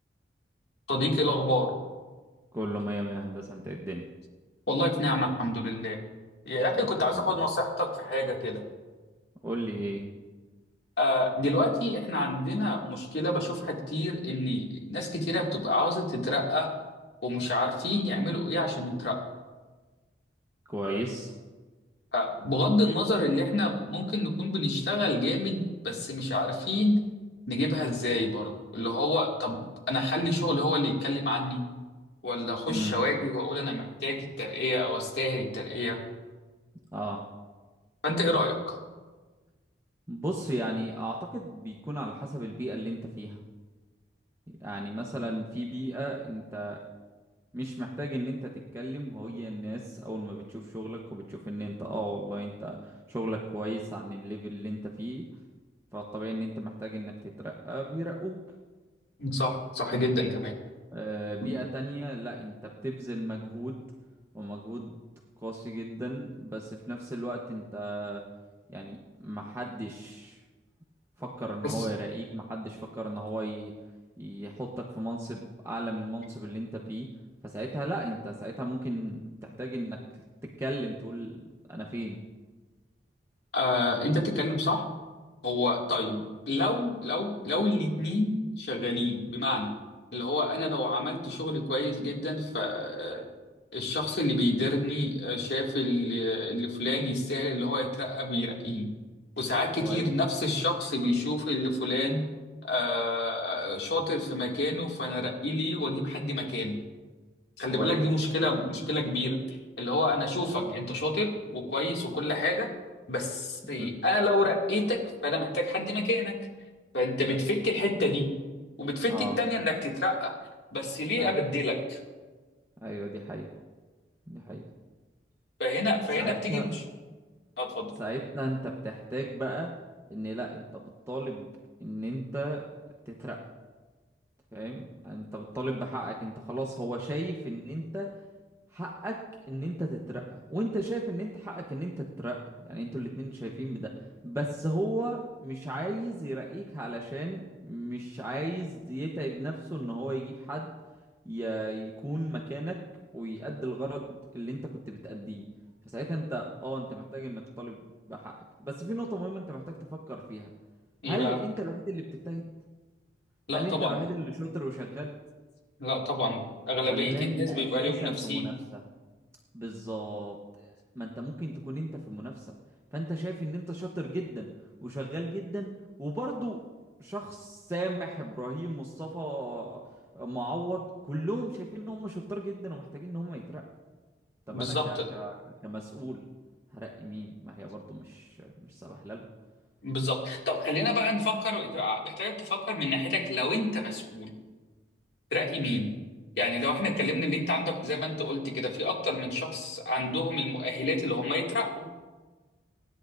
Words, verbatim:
صديقي، إيه الأخبار؟ كله مية مية هندسة، انت ايه الدنيا؟ والله في نعمة الحمد لله. يا أخي كنت عايز آخد نصيحتك في حاجة كده. قول لي ايه. آه دلوقتي إحنا عندنا مشكلة بشوفها كتير، إن ناس كتيرة بتبقى عاوزة تترقى ومش عارفين يعملوا إيه عشان يترقى. كويس. بغض النظر إن إحنا ممكن نكون بنشتغل جامد بس مش عارفين نجيبها إزاي برضه، اللي هو طب أنا أخلي شغل هو اللي يتكلم عني، ولا أخش امم أواجه وأقول أنا محتاج الترقية أو أستاهل الترقية؟ اه فأنت إيه رأيك؟ بص، يعني اعتقد بيكون على حسب البيئة اللي انت فيها. يعني مثلا في بيئة انت مش محتاج ان انت تتكلم، وهي الناس اول ما بتشوف شغلك وبتشوف ان انت اه والله انت شغلك كويس عن الليفل اللي انت فيه، فالطبيعي ان انت محتاج انك تترقى بيرقوك. صح، صح جدا كمان. آه، بيئة تانية لا، انت بتبذل مجهود ومجهود قاسي جدا، بس في نفس الوقت انت يعني محدش فكر ان هو بس يراقيك، محدش فكر ان هو ي- يحطك في منصب اعلى من المنصب اللي انت فيه. فساعتها لا، انت ساعتها ممكن تحتاج انك تتكلم تقول انا فين. آه انت بتتكلم صح. هو طيب، لو لو لو الاتنين شغالين، بمعنى اللي هو انا لو عملت شغل كويس جدا، فالشخص اللي بيديرني آه، شاف ال- اللي فلان يستاهل اللي هو يترقى بيرقيه. وساعات كتير كويس. نفس الشخص بيشوف اللي فلان آه، شاطر في مكانه، فانا ارقيه ليه واجيب حد مكانه. خلي بالك دي كويس. مشكلة مشكلة كبيرة. اللي هو أنا أشوفك أنت شاطر وكويس وكل حاجة، بس مم. أنا لو رقيتك فأنا محتاج حد مكانك. فأنت بتفك الحتة دي، وبتفك اه التانية إنك تترقى. بس ليه ايوه، أبدلك؟ ايوه دي حقيقة، دي حقيقة. فهنا فهنا بتيجي ساعتها مش آه، اتفضل. ساعتها انت بتحتاج بقى ان لا، انت بتطالب ان انت تترقى. فاهم؟ انت بتطالب بحقك، انت خلاص هو شايف ان انت حقك ان انت تترقى، وانت شايف ان انت حقك ان انت تترقى، يعني انتوا الاتنين شايفين بده. بس هو مش عايز يرقيك علشان مش عايز يتعب نفسه ان هو يجيب حد ي- يكون مكانك ويأدي الغرض اللي انت كنت بتأديه. فساعتها انت اه انت محتاج انك تطالب بحقك، بس في نقطة مهمة انت محتاج تفكر فيها. إيه هل بقى؟ انت الوحيد اللي بتجتهد؟ لا هل انت طبعا. الوحيد اللي شاطر وشغال؟ لا طبعا، أغلبية ولا انت الناس بيبقى لهم اساسا في منافسين. منافسة؟ بالظبط. ما انت ممكن تكون انت في المنافسة، فانت شايف ان انت شاطر جدا وشغال جدا، وبرضو شخص سامح، ابراهيم، مصطفى، معوض، كلهم شايفين ان هم شطار جدا ومحتاجين ان هم يترقوا. طب انا ك... بالظبط. ك... كمسؤول هرقي مين؟ ما هي برضو مش مش سبهلله. بالظبط. طب خلينا بقى نفكر. محتاج تفكر من ناحيتك، لو أنت مسؤول ترقي مين؟ يعني لو احنا اتكلمنا ان انت عندك زي ما انت قلت كده في اكتر من شخص عندهم المؤهلات اللي هم يترقوا.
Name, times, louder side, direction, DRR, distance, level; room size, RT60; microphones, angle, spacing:
voice 1, 0.9-1.8 4.7-6.0 6.5-8.6 11.0-16.7 17.2-19.2 22.1-25.6 25.8-26.9 27.5-29.6 29.9-31.6 32.2-36.0 38.0-38.8 59.2-60.6 61.4-61.5 71.6-71.9 83.5-84.8 85.4-86.1 86.5-89.7 90.1-93.2 93.7-98.9 99.4-102.2 102.6-106.8 107.6-109.4 109.8-112.7 113.1-116.3 116.9-118.3 118.8-120.3 120.7-122.0 125.6-126.7 127.6-127.9 161.0-161.4 163.5-164.0 165.8-166.4 166.7-168.5 184.5-185.0 189.8-194.3 195.3-195.9 196.4-201.9, left 2 dB, 70° left, 0 dB, 2.3 m, -28 dB
voice 2, 2.5-4.1 6.7-7.3 9.4-10.0 20.7-21.3 32.7-33.0 36.9-37.2 40.1-43.4 44.5-46.8 47.5-55.3 55.9-58.4 60.9-62.6 62.8-63.8 64.3-65.0 65.4-68.2 68.7-69.0 69.2-70.4 71.2-73.7 74.2-77.1 77.4-80.0 80.6-82.2 86.1-86.2 99.8-100.1 107.7-108.0 110.6-110.8 113.8-113.9 117.3-117.4 119.1-119.3 121.2-121.4 122.8-123.5 124.3-124.6 126.1-126.7 128.0-129.7 130.1-131.5 131.8-132.6 133.1-133.4 134.5-138.1 138.7-150.7 151.2-152.8 153.1-154.0 154.3-155.4 155.8-160.5 161.0-162.5 163.5-165.2 166.8-168.8 169.5-172.5 172.9-174.5 174.8-175.7 176.0-176.6 177.0-179.8 180.1-183.6 184.5-185.4 185.6-186.3 186.7-189.3, right 1 dB, 15° right, -1 dB, 1.0 m, -35 dB
25.0 x 10.5 x 2.6 m, 1.3 s
head